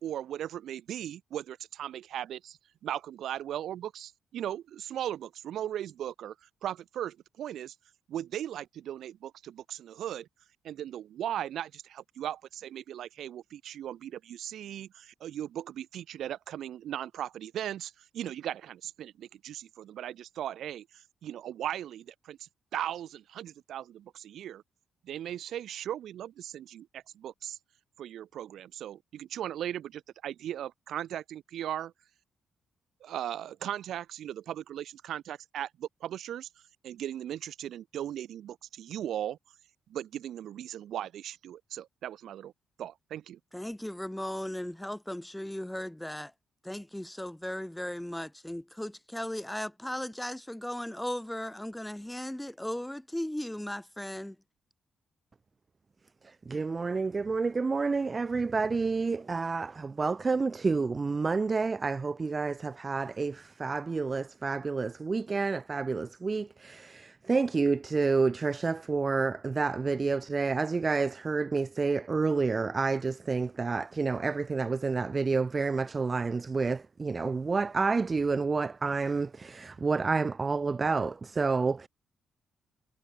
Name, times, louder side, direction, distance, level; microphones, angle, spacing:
voice 1, 0.0-7.7 8.1-10.3 10.6-24.6 25.0-27.6 28.0-31.9 33.0-36.5 36.8-39.4 39.9-42.5 42.8-43.4, right 11 dB, 65° right, 3.2 m, -38 dB
voice 2, 43.5-46.3 46.6-54.4, left 1 dB, 5° left, 1.6 m, -37 dB
voice 3, 56.2-81.9, right 4 dB, 35° right, 1.0 m, -29 dB
hypercardioid pair, 40°, 0 cm